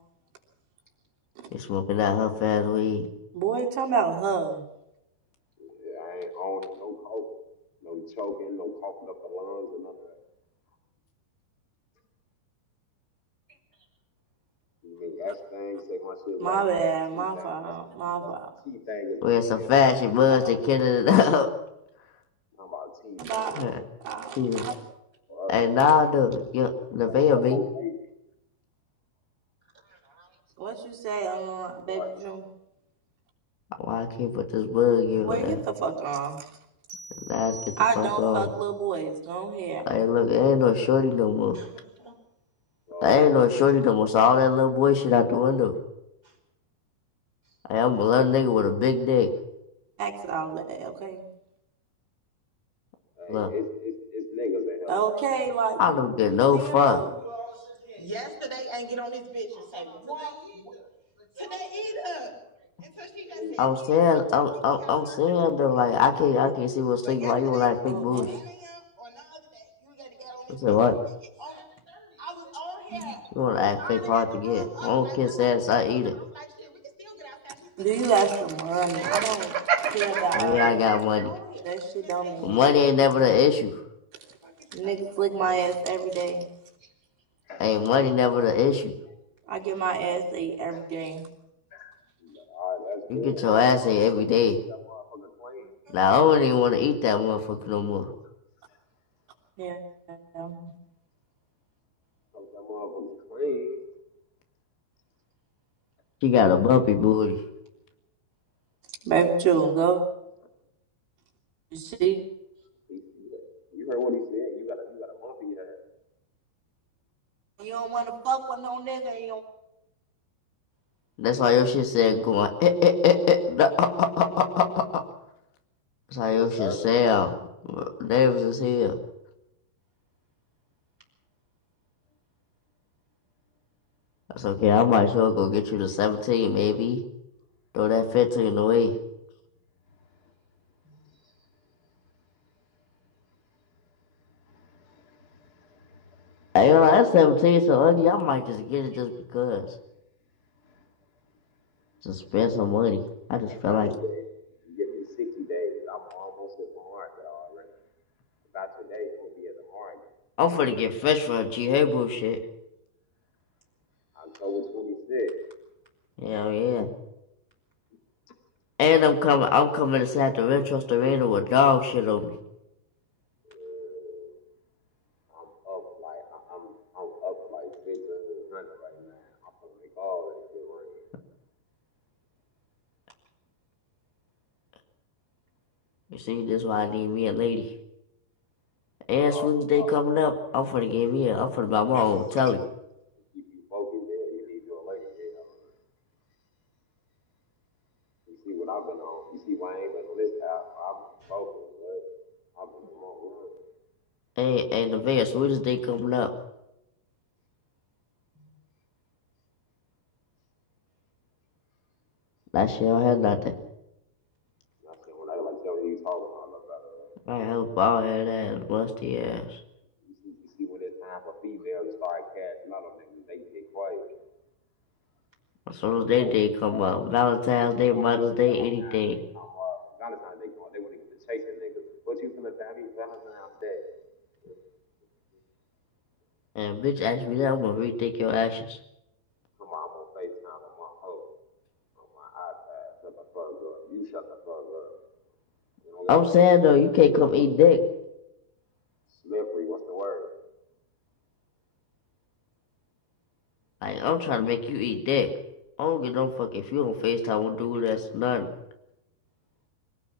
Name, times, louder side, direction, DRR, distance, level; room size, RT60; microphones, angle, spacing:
voice 1, 1.5-3.1 19.2-21.5 23.6-23.7 24.4-24.6 25.5-27.6 33.8-35.6 37.3-37.6 38.0-38.5 39.9-41.6 43.0-45.8 47.7-49.3 53.3-53.5 55.8-57.0 63.6-68.3 70.6-70.9 73.4-76.1 80.4-81.3 82.4-83.7 87.6-88.9 93.1-94.6 95.9-98.1 106.2-107.4 121.2-125.0 126.1-127.3 127.7-128.9 134.4-137.0 137.7-138.9 146.6-149.7 152.0-153.0 153.3-153.9 160.4-162.4 166.2-166.9 168.8-172.3 186.1-187.6 189.1-192.6 204.4-206.3 212.5-213.5 217.3-219.6 225.7-229.2 236.6-238.8 246.1-247.8 253.8-255.3 255.8-258.5, left 7 dB, 80° left, 7 dB, 4.5 m, -22 dB
voice 2, 3.3-4.6 16.4-18.5 20.4-20.6 23.2-23.6 24.0-24.8 30.6-32.4 35.3-36.5 37.8-39.8 50.0-51.3 54.9-57.1 67.9-68.3 72.9-73.1 77.8-80.9 81.6-82.6 83.1-83.2 84.7-86.5 89.5-91.3 99.6-99.8 100.1-100.6 109.0-110.0 111.7-112.2 117.6-119.4, right 6 dB, 85° right, 0 dB, 5.6 m, -28 dB
voice 3, 5.6-7.4 7.8-10.2 14.8-18.3 18.6-19.7 22.6-23.7 24.7-24.8 25.3-25.6 27.1-28.0 31.8-32.2 38.8-38.9 42.9-43.6 53.2-55.6 63.3-63.6 87.5-87.8 90.7-90.8 91.7-94.0 94.7-95.7 102.3-103.8 112.9-113.5 113.7-115.8 126.2-127.4 144.5-146.5 150.6-150.8 153.6-154.3 154.6-157.7 158.5-160.0 160.7-160.8 164.1-165.3 173.4-174.3 175.3-181.1 189.3-189.9 193.3-195.7 198.3-202.1 202.5-203.6 214.8-217.2 220.0-224.1 226.1-226.4 226.7-226.9 227.6-231.7 232.1-233.8 234.4-234.5 239.6-241.3 242.0-244.9 245.8-246.9 249.1-250.3, left 3 dB, 35° left, 6 dB, 1.5 m, -36 dB
voice 4, 13.5-13.8 29.8-30.4 41.5-42.2 46.2-46.4 47.4-47.6 56.2-56.4 57.2-64.4 64.7-65.3 65.7-65.8 66.1-66.3 67.0-67.7 68.1-73.2 73.8-75.8 76.1-77.9 78.2-78.4 78.7-79.1 80.1-81.7 81.9-82.7 84.4-85.5 86.8-86.9 95.8-96.0 140.8-141.0 148.9-149.0 164.3-164.4 178.9-179.0 191.9-192.6 208.3-208.5, right 2 dB, 5° left, -1 dB, 4.2 m, -40 dB
sound 1, 36.9-38.4, right 2 dB, 40° right, 1.7 m, -43 dB
Laughter, 78.9-81.3, right 8 dB, 60° right, 2.4 m, -28 dB
25.0 x 17.5 x 6.0 m, 0.85 s
omnidirectional pair, 5.2 m